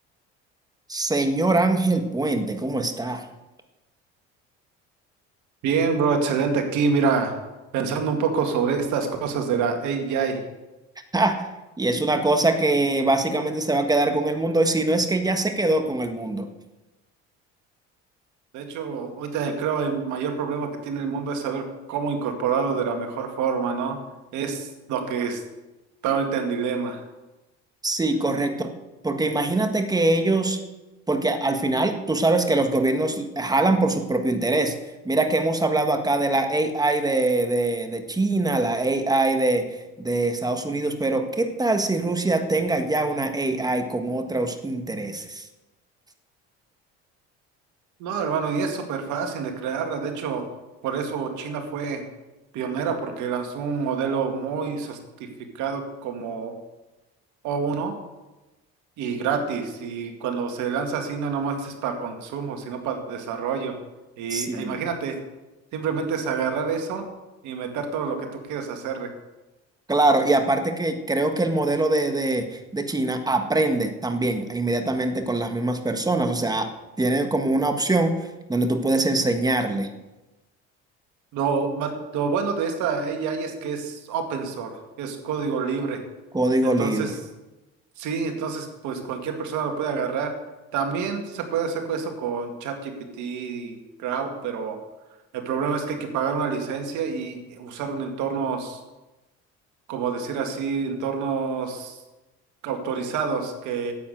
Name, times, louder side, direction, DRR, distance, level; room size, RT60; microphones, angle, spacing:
voice 1, 0.9-3.3 11.1-11.4 11.8-16.5 27.8-28.7 29.0-30.6 31.1-34.7 35.0-45.5 64.3-64.8 69.9-76.7 77.0-79.9 86.3-87.1, right 2 dB, 10° right, 6 dB, 1.6 m, -23 dB
voice 2, 5.6-7.4 7.7-10.4 18.5-24.0 24.3-25.4 26.0-27.0 28.3-28.4 48.0-50.5 50.8-52.0 52.5-55.3 55.5-56.6 57.4-58.0 59.0-63.8 64.2-65.2 65.7-67.1 67.4-69.1 81.3-86.0 86.6-87.2 88.0-90.3 90.7-94.8 95.3-98.8 99.9-102.0 102.6-103.9, right 5 dB, 75° right, 5 dB, 2.2 m, -27 dB
9.9 x 8.4 x 7.9 m, 1.1 s
supercardioid pair, 90°, 30 cm